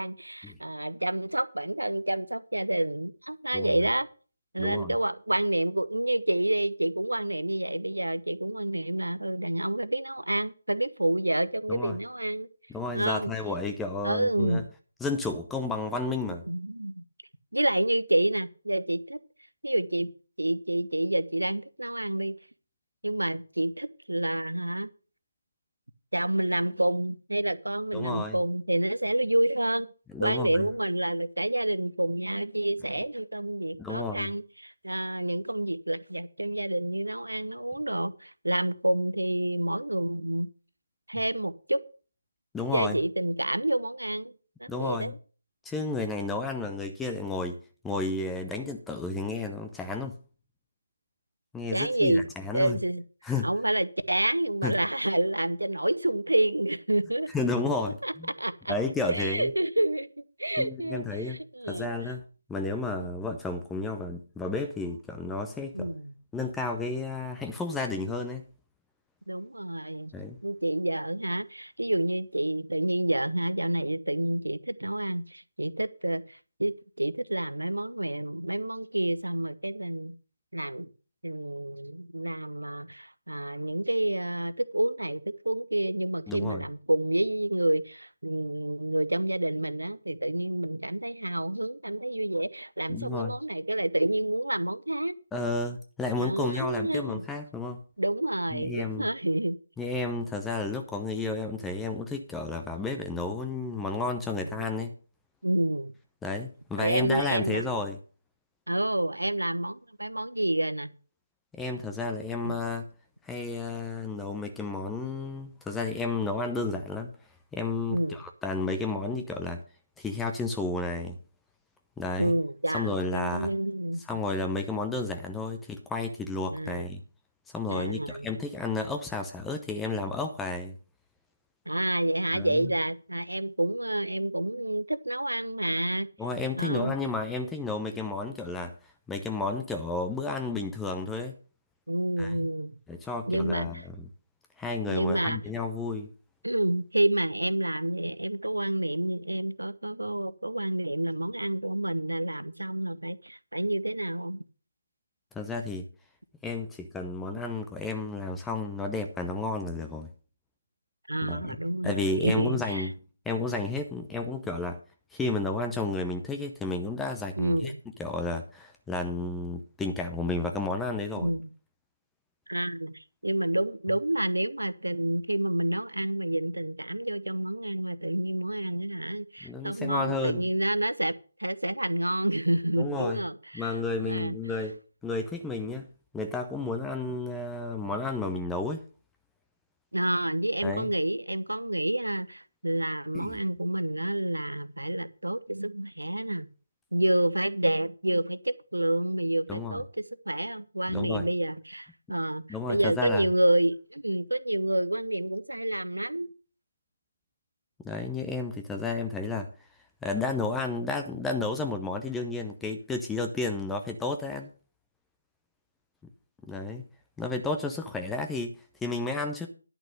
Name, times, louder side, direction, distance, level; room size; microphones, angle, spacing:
voice 1, 0.0-4.1 4.5-12.5 12.9-13.3 14.0-14.6 16.5-17.0 17.5-19.2 19.6-20.1 20.4-22.4 23.0-24.9 26.1-29.9 30.2-40.5 41.1-41.8 42.7-44.3 44.6-45.2 51.7-52.2 52.5-53.0 53.4-57.5 58.0-58.1 58.4-58.7 59.1-61.9 63.0-63.1 65.7-66.1 69.3-70.1 70.4-80.1 80.5-80.9 81.2-95.1 96.2-97.2 98.0-99.6 104.4-104.7 105.4-105.9 106.8-107.6 108.7-110.9 112.4-112.5 117.9-118.2 122.2-124.0 126.5-126.9 127.7-128.3 131.7-136.1 136.6-137.0 141.9-142.8 143.3-143.7 144.9-145.4 146.4-154.4 161.1-162.9 167.4-167.8 171.2-171.5 172.5-181.1 181.4-183.7 184.0-184.4 189.9-196.5 196.9-206.3, right 1 dB, 90° right, 0.8 m, -28 dB
voice 2, 4.6-4.9 11.7-12.0 12.7-14.6 15.0-16.4 27.9-28.4 30.1-30.6 33.8-34.3 42.5-42.9 44.7-45.1 45.6-47.6 47.8-50.2 51.5-52.8 53.2-53.5 54.6-54.8 57.3-58.3 58.7-59.5 60.6-61.4 61.7-62.2 62.5-65.9 66.3-68.5 70.1-70.4 86.3-86.6 92.9-93.3 95.3-97.8 98.5-99.1 99.8-104.9 106.2-108.0 111.6-112.8 113.2-117.1 117.5-119.6 120.0-121.2 122.0-122.3 122.7-123.5 124.0-127.0 127.5-130.8 132.3-132.7 136.2-138.7 139.1-141.4 142.2-142.5 142.9-144.1 144.6-146.1 155.4-155.9 156.4-160.1 161.2-161.6 161.8-162.9 163.3-164.8 165.1-167.7 168.0-171.3 179.4-180.4 182.8-183.2 183.5-185.9 186.1-188.8 190.6-190.9 193.1-193.4 199.5-199.8 200.9-201.3 202.5-203.3 207.8-209.5 210.0-214.5 216.5-216.8 217.2-218.5 218.8-219.5, left 3 dB, 5° left, 0.7 m, -32 dB
11.0 x 6.0 x 6.6 m
figure-of-eight pair, 155°, 0 cm